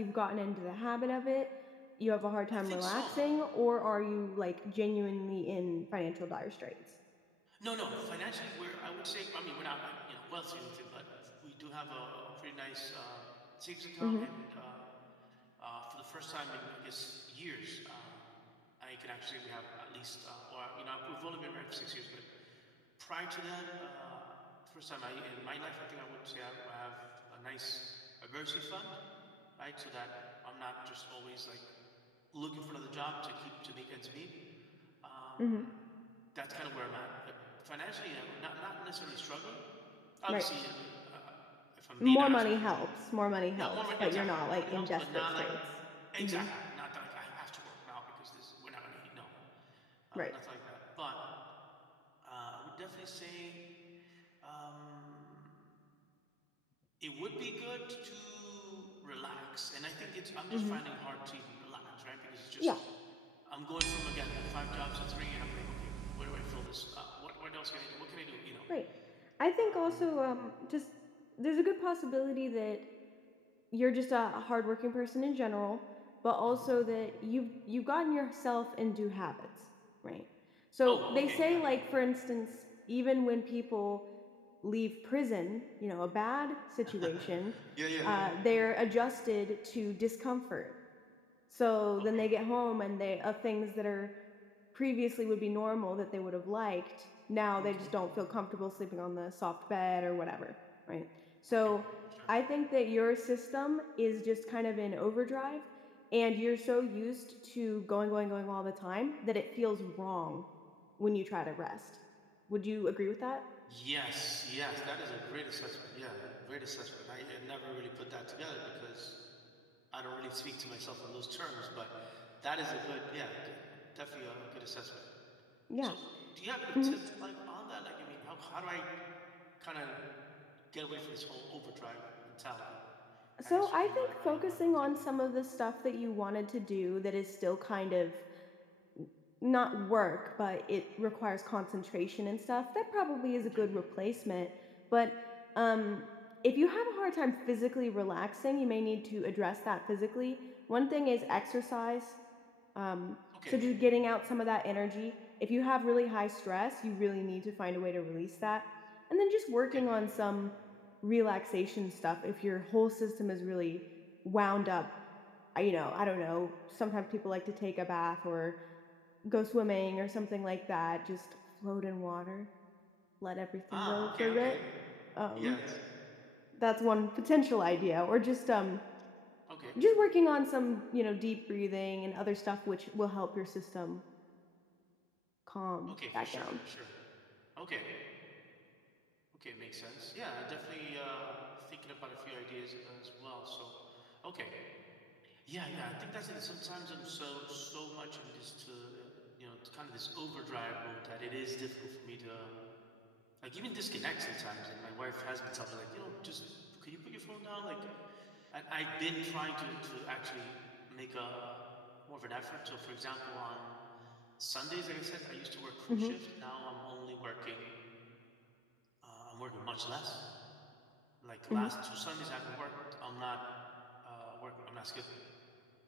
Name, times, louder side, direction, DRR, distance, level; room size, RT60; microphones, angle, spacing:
voice 1, 0.0-1.5 2.0-6.7 14.0-14.3 35.4-35.7 40.3-40.4 42.0-45.5 46.2-46.5 50.1-50.4 60.5-60.8 62.6-62.8 68.7-68.9 69.4-70.9 71.4-72.8 73.7-75.8 76.2-79.7 80.0-80.2 80.7-82.6 82.9-84.0 84.6-87.5 88.1-90.7 91.5-94.1 94.7-100.5 100.9-101.1 101.4-101.9 102.3-105.6 106.1-110.4 111.0-111.9 112.5-113.4 125.7-125.9 126.8-127.0 133.4-138.4 139.0-139.1 139.4-144.5 144.9-145.2 145.6-146.0 146.4-150.4 150.7-152.1 152.8-153.2 153.5-155.1 155.4-158.7 159.1-160.5 161.0-163.8 164.2-164.9 165.5-168.6 169.2-171.3 171.6-172.5 173.2-174.6 175.1-175.6 176.5-178.8 179.8-184.0 185.5-186.6 215.9-216.2 221.5-221.7, left 4 dB, 15° left, 10 dB, 0.6 m, -34 dB
voice 2, 2.5-3.2 7.5-11.1 11.4-13.3 13.6-14.8 15.6-18.3 18.8-22.6 23.0-24.3 24.7-26.9 27.3-27.8 28.2-28.9 29.6-30.1 30.4-31.6 32.3-34.3 35.0-35.7 36.3-37.3 37.6-39.6 40.2-41.3 41.7-42.8 43.6-45.5 46.1-49.3 49.7-51.2 52.2-53.6 54.0-55.4 57.0-62.7 63.4-68.6 69.6-70.1 76.5-76.7 80.8-81.6 86.8-87.1 87.4-88.1 92.0-92.3 97.6-97.9 101.5-101.7 102.2-102.3 113.7-119.2 119.9-123.6 124.0-124.9 125.8-126.1 126.4-128.9 129.6-130.0 130.7-132.8 133.4-134.9 143.5-143.6 153.4-153.6 159.7-159.9 173.7-174.6 175.3-175.8 179.5-179.8 185.9-186.9 187.6-187.9 189.4-194.5 195.2-202.5 203.4-206.4 206.8-207.8 208.1-210.6 210.9-211.7 212.1-217.7 219.0-220.2 221.2-222.7 223.0-223.4 224.0-225.1, right 2 dB, 15° right, -2 dB, 7.9 m, -45 dB
sound 1, 63.8-66.7, right 9 dB, 30° right, 0.7 m, -42 dB
28.5 x 28.0 x 4.5 m, 2.6 s
figure-of-eight pair, 90°, 0 cm